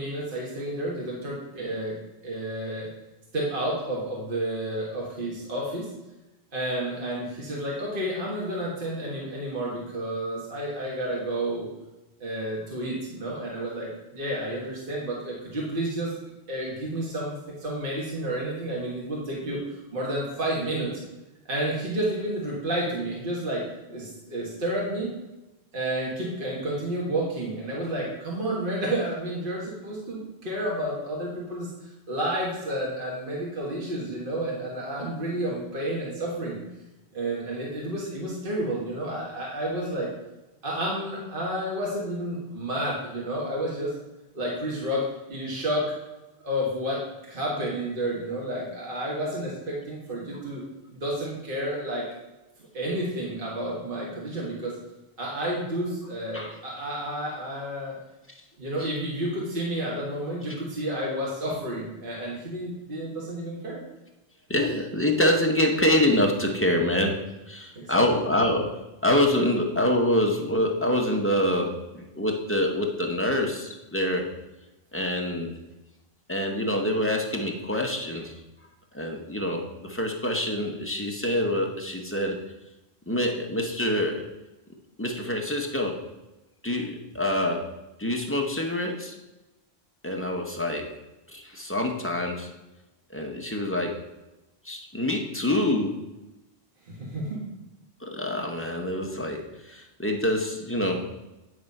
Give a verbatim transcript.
let's say, staying there, the doctor uh, uh, stepped out of, of the of his office, and and he said like, okay, I'm not gonna attend any anymore because I I gotta go uh, to eat, you know. And I was like, yeah, I understand, but uh, could you please just uh, give me something, some medicine or anything? I mean, it will take you more than five minutes. And he just didn't reply to me. He just like s- uh, stare at me and keep and continue walking. And I was like, come on, man. I mean, you're supposed to care about other people's lives and, and medical issues, you know. And, and I'm really on pain and suffering, and, and it, it was it was terrible, you know. I, I, I was like, I, I'm I wasn't even mad, you know. I was just like Chris Rock in shock of what happened in there, you know. Like I wasn't expecting for you to doesn't care like anything about my condition because I, I do uh, I, I, I you know, if, if you could see me at that moment, you could see I was suffering, and he didn't, didn't doesn't even care. Yeah, he doesn't get paid enough to care, man. I, Exactly. I, I was in I was well, I was in the with the with the nurse there, and and you know they were asking me questions, and you know the first question she said was she said, "Mi- Mister Mister Francisco, do you, uh, do you smoke cigarettes?" And I was like, sometimes. And she was like, me too. Oh man, it was like they just, you know,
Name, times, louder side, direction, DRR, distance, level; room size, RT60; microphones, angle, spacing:
voice 1, 0.0-2.0 2.2-2.9 3.3-5.9 6.5-11.7 12.2-16.1 16.5-21.0 21.5-23.6 23.9-25.1 25.7-31.7 32.1-36.6 37.1-40.1 40.6-43.9 44.3-45.9 46.4-50.6 50.9-52.0 52.7-54.8 55.2-58.0 58.6-63.8 67.8-68.1 96.9-97.4, right 1 dB, 55° right, -4 dB, 1.7 m, -30 dB
voice 2, 64.5-68.7 69.0-74.3 74.9-75.6 76.3-78.3 78.9-82.4 83.1-84.2 85.0-86.0 86.6-87.7 88.0-89.2 90.0-90.9 91.3-92.5 93.1-94.1 94.6-96.0 98.0-101.1, left 1 dB, 15° left, 1 dB, 0.8 m, -26 dB
9.0 x 3.4 x 5.3 m, 1.0 s
omnidirectional pair, 1.1 m